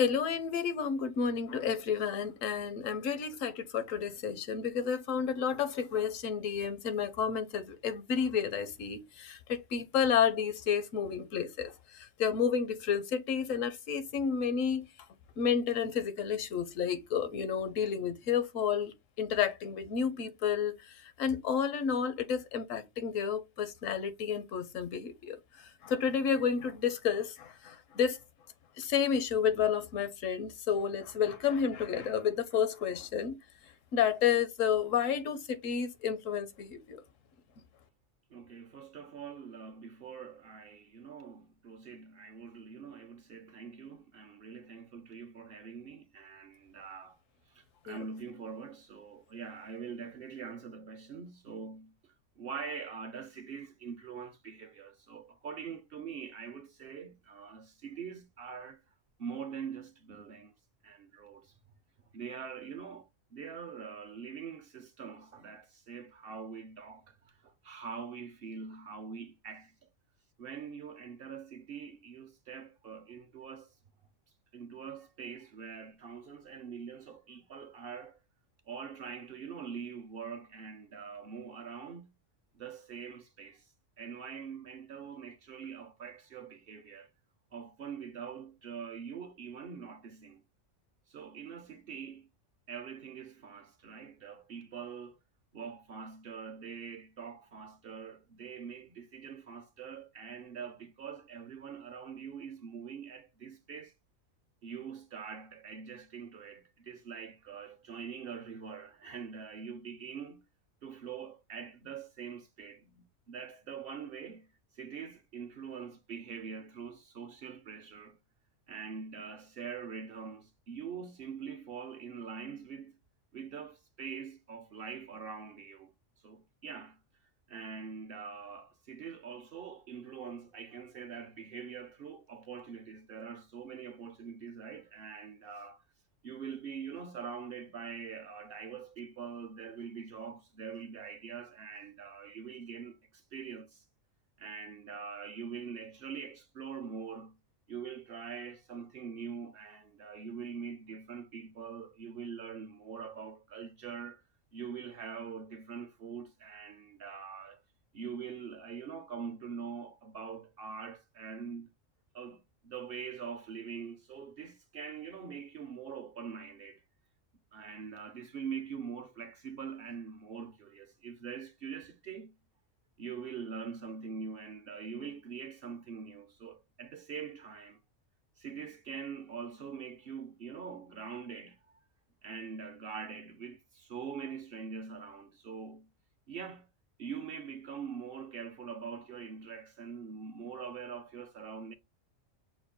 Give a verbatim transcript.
Hello and very warm good morning to everyone. And I'm really excited for today's session because I found a lot of requests and D Ms and my comments ev- everywhere I see that people are these days moving places. They are moving different cities and are facing many mental and physical issues like, uh, you know, dealing with hair fall, interacting with new people, and all in all, it is impacting their personality and personal behavior. So today we are going to discuss this same issue with one of my friends. So let's welcome him together with the first question. That is, uh, why do cities influence behavior? Okay, first of all, uh, before I, you know, proceed, I would, you know, I would say thank you. I'm really thankful to you for having me, and uh, I'm Yes. looking forward. So, yeah, I will definitely answer the question. So, why uh, does cities influence behavior? So, according to me, I would say uh, cities are more than just buildings and roads. They are, you know, they are uh, living systems that shape how we talk, how we feel, how we act. When you enter a city, you step uh, into a s- into a space where thousands and millions of people are all trying to, you know, live, work, and uh, move around the same space. Environmental naturally affects your behavior, often without uh, you even noticing. So in a city, everything is fast, right? Uh, people walk faster, they talk faster, they make decision faster, and uh, because everyone around you is moving at this pace, you start adjusting to it. It is like uh, joining a river, and uh, you begin to flow at the same speed. That's the one way cities influence behavior through social pressure and uh, share rhythms. You simply fall in lines with with the space of life around you. So yeah, and uh, cities also influence, I can say, that behavior through opportunities. There are so many opportunities, right? And uh, you will be, you know, surrounded by uh, diverse people. There will be jobs, there will be ideas, and uh, you will gain experience, and uh, you will naturally explore more. You will try something new, and uh, you will meet different people. You will learn more about culture. You will have different foods, and uh, you will, uh, you know, come to know about arts and uh, the ways of living. So this can, you know, make you more open minded, and uh, this will make you more flexible and more curious. If there is curiosity, you will learn something new, and uh, you will create something new. So at the same time, cities can also make you, you know, grounded and uh, guarded with so many strangers around. So yeah, you may become more careful about your interaction, more aware of your surroundings,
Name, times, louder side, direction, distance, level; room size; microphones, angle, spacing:
voice 1, 0.0-14.9 15.4-28.2 28.8-33.3 33.9-37.0 47.9-48.0, left 7 dB, 75° left, 1.1 m, -31 dB
voice 2, 38.3-47.2 47.5-58.8 59.2-60.5 60.8-61.5 62.1-69.7 70.4-73.7 74.5-78.2 78.7-82.1 82.5-83.7 84.0-87.1 87.5-90.4 91.1-92.3 92.7-95.2 95.5-103.9 104.6-110.4 110.8-114.5 114.7-118.2 118.7-122.9 123.3-125.9 126.2-127.0 127.5-135.8 136.2-143.8 144.4-147.4 147.7-154.2 154.5-157.6 157.9-161.7 162.1-166.8 167.5-172.3 173.0-177.8 178.4-181.6 182.2-185.9 186.3-186.7 187.0-191.8, right 6 dB, 55° right, 0.7 m, -44 dB
6.1 x 2.2 x 3.5 m
omnidirectional pair, 1.3 m